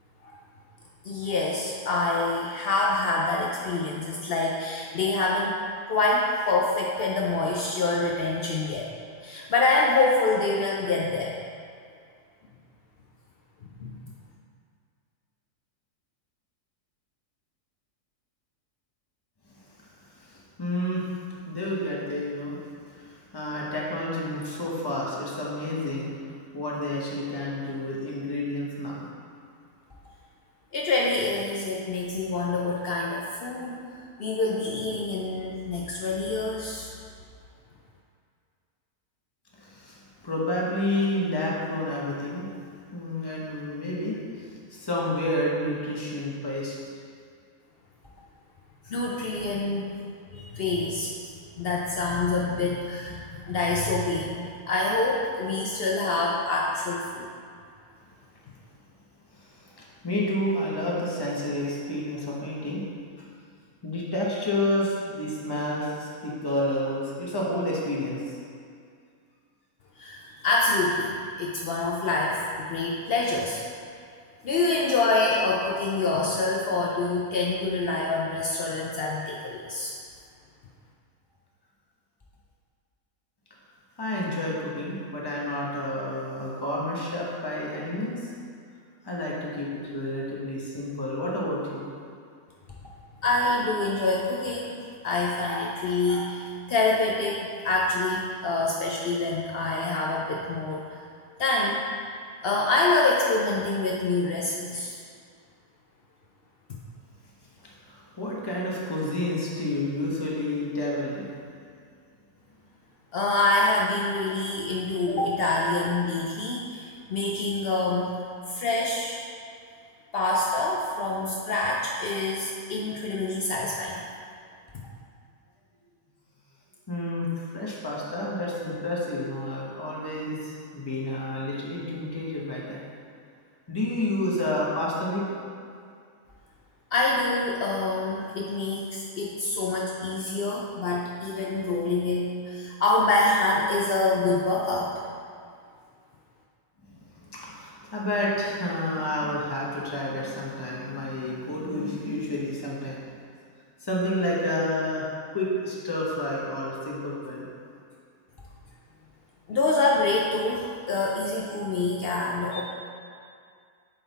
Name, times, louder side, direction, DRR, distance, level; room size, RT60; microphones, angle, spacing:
voice 1, 1.0-5.6 5.9-8.9 9.2-11.4 13.8-14.0 30.7-33.8 34.2-36.9 48.9-51.1 51.6-57.3 70.0-73.6 74.4-79.9 93.2-97.4 97.6-101.0 101.4-101.8 102.4-105.0 106.7-106.8 113.1-118.1 118.5-119.2 120.1-124.0 124.7-124.8 136.9-144.9 159.5-162.6, left 3 dB, 80° left, -2 dB, 0.5 m, -26 dB
voice 2, 20.1-21.1 21.4-22.6 22.9-29.1 39.6-40.0 40.2-42.4 42.9-46.9 59.3-62.8 63.2-63.3 63.8-68.4 84.0-88.3 89.0-91.9 107.6-111.3 126.9-132.8 133.7-135.2 146.9-153.0 153.8-155.0 155.3-157.5, left 1 dB, 20° left, -4 dB, 0.8 m, -30 dB
7.6 x 3.9 x 4.1 m, 2.3 s
omnidirectional pair, 1.6 m